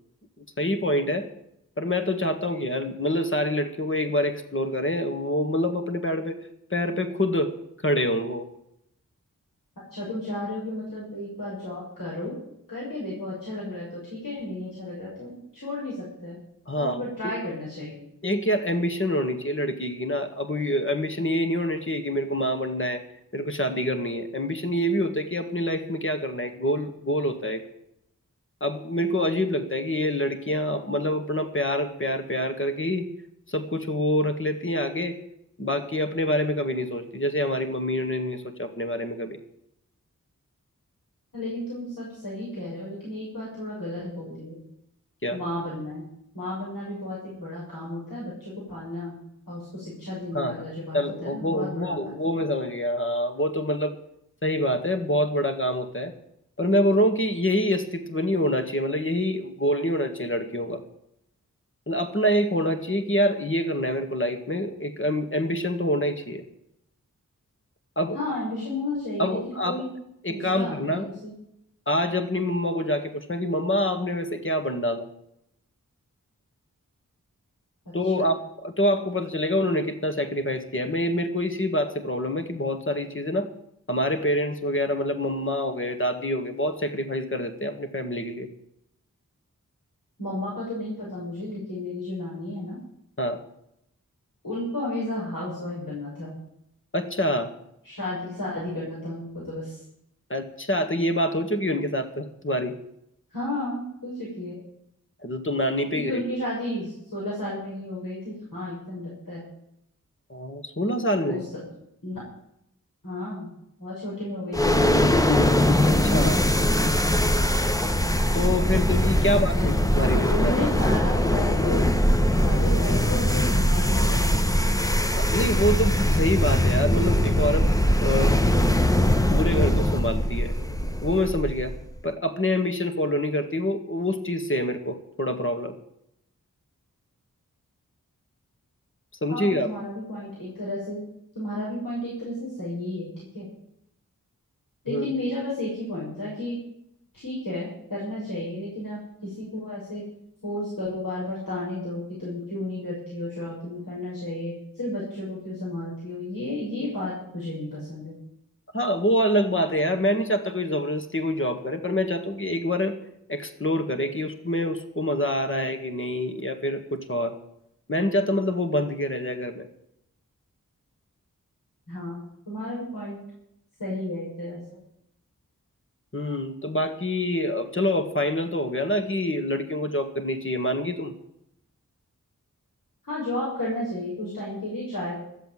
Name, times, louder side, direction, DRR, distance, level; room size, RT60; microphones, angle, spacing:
voice 1, 0.6-1.3 1.8-6.4 6.7-7.5 7.8-8.4 16.7-17.3 18.2-23.0 23.3-27.6 28.6-33.1 33.5-35.2 35.6-39.4 45.2-45.4 50.3-50.6 50.9-54.0 54.4-56.1 56.6-60.8 61.9-66.4 68.0-68.2 69.2-69.8 70.2-71.1 71.9-75.0 77.9-78.3 78.6-83.5 83.9-88.5 93.2-93.4 96.9-97.5 100.3-102.8 105.2-106.2 110.3-111.4 115.9-116.4 118.3-120.6 125.2-128.4 129.3-130.5 131.0-131.7 132.0-135.8 139.2-139.7 144.9-145.1 158.7-163.0 163.3-167.4 167.9-169.7 176.1-181.1, left 1 dB, 40° left, 7 dB, 1.9 m, -26 dB
voice 2, 9.9-12.3 12.7-16.4 16.8-18.0 41.3-44.6 45.3-46.0 46.3-49.2 49.5-52.1 68.1-69.4 69.6-69.9 70.3-71.3 78.0-78.3 90.2-92.8 94.4-96.4 97.8-99.8 103.3-104.6 106.0-109.4 111.3-111.5 112.0-112.2 113.0-113.5 113.8-115.4 119.2-119.8 120.1-121.9 122.4-124.4 139.3-141.0 141.3-143.5 144.8-146.6 147.1-150.1 150.4-158.1 171.9-173.2 173.8-174.6 183.0-185.2, left 1 dB, 80° left, -7 dB, 6.6 m, -33 dB
sound 1, 114.5-131.9, left 1 dB, 10° left, 0.9 m, -21 dB
14.0 x 8.0 x 9.3 m, 0.78 s
wide cardioid pair, 45°, 33 cm